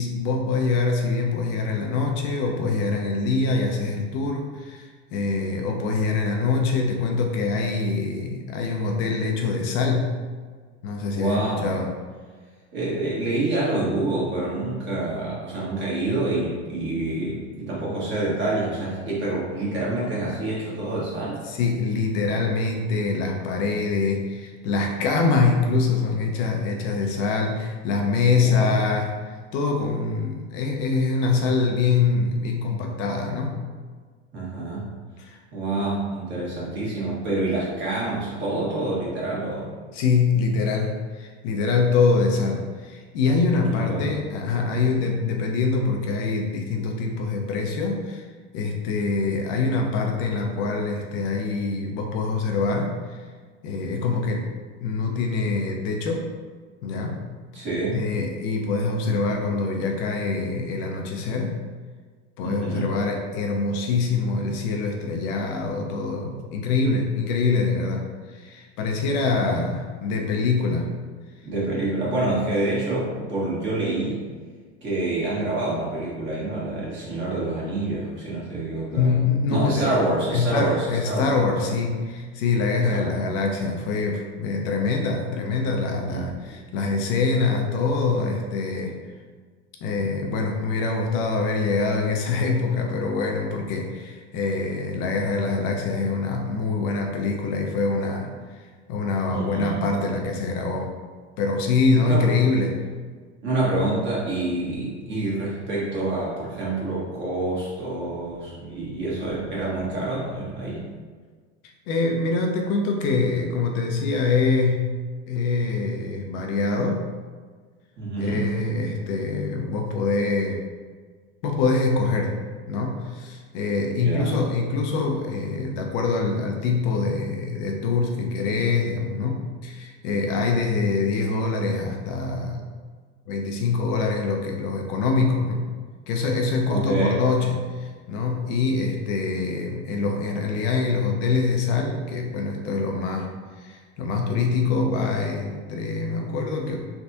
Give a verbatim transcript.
Vos podés llegar, si bien podés llegar en la noche o podés llegar en el día y haces el tour, eh, o puedes llegar en la noche. Te cuento que hay, hay un hotel hecho de sal. No sé si has Wow. escuchado. leí algo en Google, pero nunca, o sea, nunca he ido y, y, y tampoco sé detalles, o sea, es- eh, pero literalmente es así hecho todo de sal. Sí, literalmente las paredes, las camas incluso son hechas, hechas de sal, las mesas, todo con... Es, es una sal bien, bien compactada, ¿no? Ajá. Wow, interesantísimo. Pero y las camas, o sea, todo, todo, literal, todo. Sí, literal, literal todo de sal. Y hay una parte, Wow. ajá, hay, de- dependiendo porque hay distintos tipos de precios, este, hay una parte en la cual este, ahí vos podés observar, eh, es como que no tiene techo, ¿ya? Sí. Eh, y puedes observar cuando ya cae el anochecer, puedes Ujú. observar hermosísimo el cielo estrellado, todo increíble, increíble de verdad. Pareciera Wow. de película. De película. Bueno, es que de hecho, por, yo leí que han grabado una película ahí, ¿no? La- El Señor de los Anillos, si no estoy equivocado. Mm, No, No, Star de Wars, Star Star, Wars, Star Star Wars. Wars, sí, sí, la Guerra de la Exacto. Galaxia fue eh, tremenda, tremenda la, la- Mm. las escenas, todo, este, eh, bueno, me hubiera gustado haber llegado en esa época, pero bueno, porque eh, la Guerra de las Galaxias es una muy buena película y fue una, una buena Ujú. parte la que se grabó, pero sí, no, Una, increíble. una pregunta y, y respecto a, por ejemplo, costos y, y eso, ¿era muy caro eh, ahí? Eh, mira, te cuento que, como te decía, es eh, variado. Ujú. Eh, este, vos podés, vos podés escoger, ¿no? Eh, Ya. incluso incluso eh, de acuerdo al, al tipo de, de tours que querés, digamos, ¿no? Eh, hay desde diez dólares hasta veinticinco dólares lo que, los económicos, ¿no? Que eso, eso es Ok. costo por noche, ¿no? Y este, en, los, en realidad en los hoteles de sal, que bueno, esto es lo más, lo más turístico, va entre, me acuerdo que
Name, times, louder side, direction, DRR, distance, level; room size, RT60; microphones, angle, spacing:
voice 1, 0.0-10.1 10.8-11.9 21.4-29.1 29.5-33.6 35.2-35.4 39.9-48.3 48.5-53.3 53.6-54.5 54.8-56.3 56.8-57.2 57.6-57.7 57.9-61.6 62.4-70.9 78.9-80.0 80.3-88.9 89.8-100.9 101.4-102.7 111.9-114.9 115.3-117.0 118.2-120.6 121.4-122.3 122.7-132.6 133.3-135.7 136.1-143.3 143.6-146.8, left 4 dB, 55° left, 1 dB, 0.6 m, -24 dB
voice 2, 11.1-11.7 12.7-21.4 28.3-28.8 34.3-34.9 35.5-39.7 43.7-44.1 57.5-58.1 62.4-62.9 69.2-69.6 71.4-74.2 74.8-79.1 79.5-81.3 82.9-83.2 86.1-86.3 99.3-99.8 102.0-102.4 103.4-110.9 118.0-118.5 124.0-124.3 136.7-137.2, right 2 dB, 35° right, -6 dB, 1.4 m, -27 dB
3.4 x 2.4 x 2.7 m, 1.5 s
hypercardioid pair, 90°, 33 cm